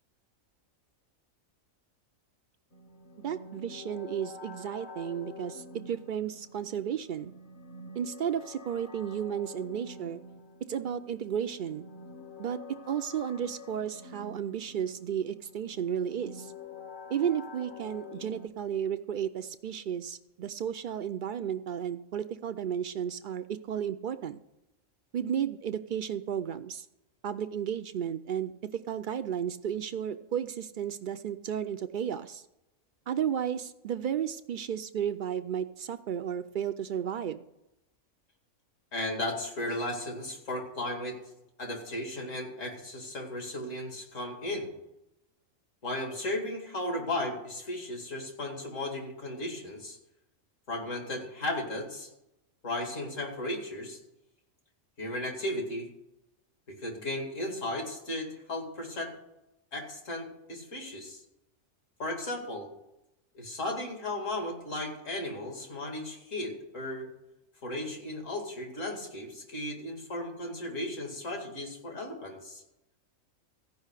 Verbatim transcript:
That vision is exciting because it reframes conservation. Instead of separating humans and nature, it's about integration, but it also underscores how ambitious the extinction really is. Even if we can genetically recreate a species, the social, environmental, and political dimensions are equally important. We need education programs, public engagement, and ethical guidelines to ensure coexistence doesn't turn into chaos. Otherwise, the very species we revive might suffer or fail to survive. And that's where lessons for climate adaptation and ecosystem resilience come in. By observing how revived species respond to modern conditions, fragmented habitats, rising temperatures, human activity, we could gain insights that help protect extant species. For example, studying how mammoth-like animals manage heat or forage in altered landscapes could inform conservation strategies for elephants.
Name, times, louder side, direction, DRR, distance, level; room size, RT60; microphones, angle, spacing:
sound 1, 2.7-18.5, left 4 dB, 45° left, 1.0 m, -48 dB
voice 1, 3.2-7.3 8.0-10.2 10.7-11.8 12.4-16.5 17.1-24.4 25.1-26.8 27.2-32.4 33.1-37.4, right 9 dB, 70° right, 10 dB, 0.4 m, -33 dB
voice 2, 38.9-41.2 41.6-44.7 45.8-50.0 50.7-52.1 52.6-54.0 55.0-55.9 56.7-59.1 59.7-61.2 62.0-62.7 63.3-67.1 67.6-72.6, left 1 dB, 70° left, 2 dB, 2.7 m, -35 dB
15.0 x 5.6 x 8.2 m, 0.90 s
omnidirectional pair, 1.4 m